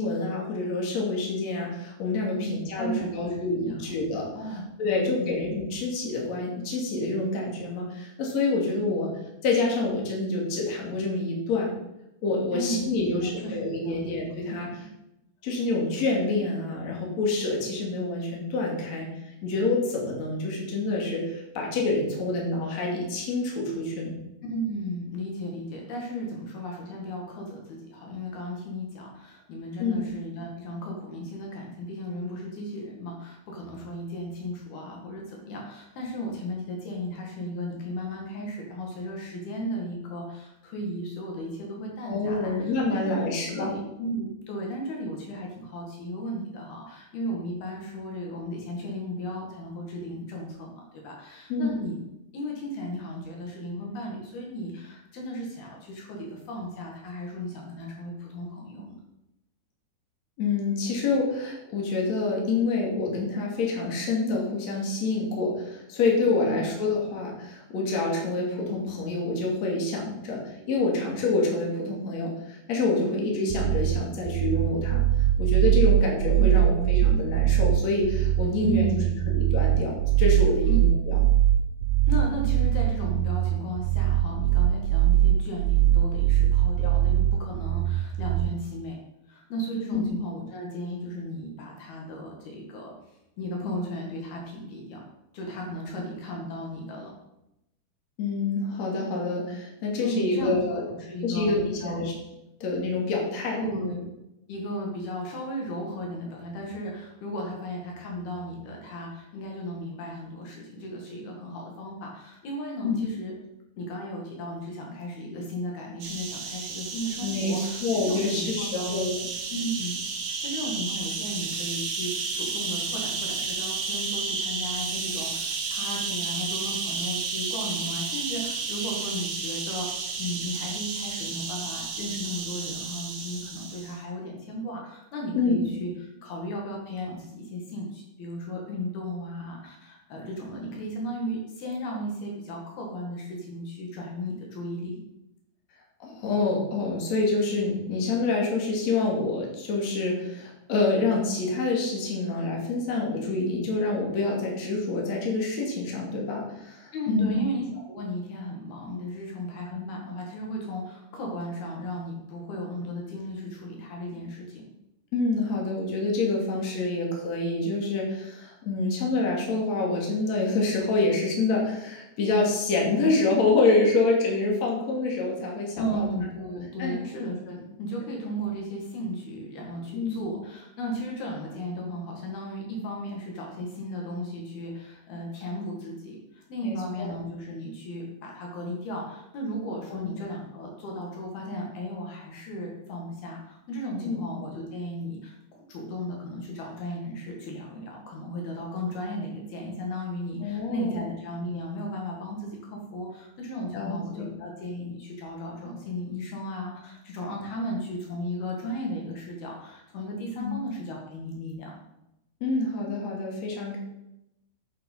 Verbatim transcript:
闻啊，或者说社会事件啊，我们两个评价都是高度一致的。哦。对，就给人一种知己的关知己的这种感觉嘛。那所以我觉得我再加上我真的就只谈过这么一段，我我嗯，心里就是会那确实有一点比较点对他就是那种眷恋啊，然后不舍，其实没有完全断开。你觉得我怎么能就是真的是把这个人从我的脑海里清除出去呢？嗯，理解理解。但是怎么说吧，首先不要苛责自己哈，因为刚刚听你讲，你们真的嗯。是一段非常刻骨铭心的感情，毕竟人不是机器人嘛，不可能说一键清除啊，或者怎么样。但是我前面提的建议，它是一个你可以慢慢开始，然后随着时间的一个推移，所有的一切都会淡下来。哦，慢慢来但是是吧？对，嗯，对，但这里我其实还挺好奇一个问题的哈，因为我们一般说这个我们得先确定目标，才能够制定政策嘛，对吧？那嗯。你因为听起来你好像觉得是灵魂伴侣，所以你真的是想要去彻底地放下他，还是说你想跟他成为普通朋友呢？嗯，其实我觉得因为我跟他非常深地互相吸引过，所以对我来说的话，我只要成为普通朋友，我就会想着因为我尝试过成为普通朋友，但是我就会一直想着想再去拥有他。我觉得这种感觉会让我非常地难受，所以我宁愿就是彻底断掉，这是我的一个目标。那那其实在这种目标情况下哈，你刚才提到那些眷恋都得是抛掉的，因为不可能两全其美。那所以这种情嗯。况，我真的建议就是你把他的这个你的朋友圈也对他屏蔽掉，就他可能彻底看不到你的了。嗯，好的好的，那这是嗯，一个这样做是一这是一个个比较明显的是的那种表态。对，一个比较稍微柔和一点的表态。但是如果他发现他看不到你的，他应该就能明白很多事情，这个是一个很好的方法。另外呢，其嗯。实你刚刚也有提到，你是想开始一个新的改变，甚至想开始一个新的生没活。错，我觉得这种情是时况呢候。嗯，那这种情况我建议你可以去主动地拓展拓展社交圈，多去参加一些这种 party 啊，然后多跟朋友去逛一逛啊。甚至如果说你觉得，嗯，你还是一开始没有办法认识那么多人哈，以及你可能对他还有点牵挂，那你可以嗯。去考虑要不要培养自己一些兴趣，比如说运动啊，呃，这种的。你可以相当于先让一些比较客观的事情去转移你的注意力。哦哦，所以就是你相对来说是希望我就是，呃，让其他的事情呢来分散我的注意力，就让我不要再执着在这个事情上，对吧？嗯，对，因为你嗯。想如果你一天很忙，你的日程排很满的话，其实会从客观上让你不会有那么多的精力去处理他这件事情。嗯，好的，我觉得这个方式也可以。就是，嗯，相对来说的话，我真的有的时候也是真的比较闲的时候，或者说整个人放空的时候才会想到他。嗯，对但对，是的是的，你就可以通过这些兴趣，然后去嗯。做。那其实这两个建议都很好，相当于一方面是找些新的东西去，呃，填补自己，另一没错。方面呢，就是你去把它隔离掉。那如果说你这两个做到之后发现，诶，我还是放不下，那这种情嗯。况我就建议你主动地可能去找专业人士去聊一聊，可能会得到更专业的一个建议。相当于你内在的哦。这样力量没有办法帮自己克服，那这种情况我就了解。比较建议你去找找这种心理医生啊，这种让他们去从一个专业的一个视角，从一个第三方嗯。的视角给你力量。嗯，好的好的，非常感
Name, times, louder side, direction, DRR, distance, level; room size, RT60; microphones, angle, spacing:
voice 1, 0.0-9.1 9.4-11.7 12.2-14.9 15.4-24.1 29.8-30.0 42.1-43.7 51.5-51.7 60.4-75.0 75.4-78.9 79.3-81.3 89.9-90.1 98.2-100.8 101.2-102.1 102.6-103.8 112.8-113.0 117.2-119.2 135.3-135.6 146.0-157.3 165.1-176.1 176.8-177.0 179.9-180.3 186.6-187.2 189.9-190.1 194.0-194.2 200.4-201.1 203.7-204.3 210.4-210.6 212.4-213.8, left 3 dB, 45° left, -2 dB, 3.5 m, -27 dB
voice 2, 2.3-4.0 4.4-5.4 12.5-13.6 13.8-14.1 14.6-14.9 24.5-43.3 43.5-52.0 52.3-59.0 66.4-66.6 76.4-76.9 78.6-79.2 80.7-80.8 82.1-89.0 89.3-92.9 93.4-95.0 95.3-97.1 100.0-100.6 101.0-102.0 103.6-104.1 104.5-113.3 113.8-119.0 119.5-120.0 120.4-145.0 156.9-164.7 175.8-195.4 195.7-211.8, equal, 70° left, -1 dB, 4.0 m, -35 dB
sound 1, 73.5-88.5, right 12 dB, 80° right, 2.3 m, -22 dB
sound 2, 116.0-134.0, right 4 dB, 65° right, 3.1 m, -32 dB
10.0 x 9.1 x 5.6 m, 0.86 s
omnidirectional pair, 4.6 m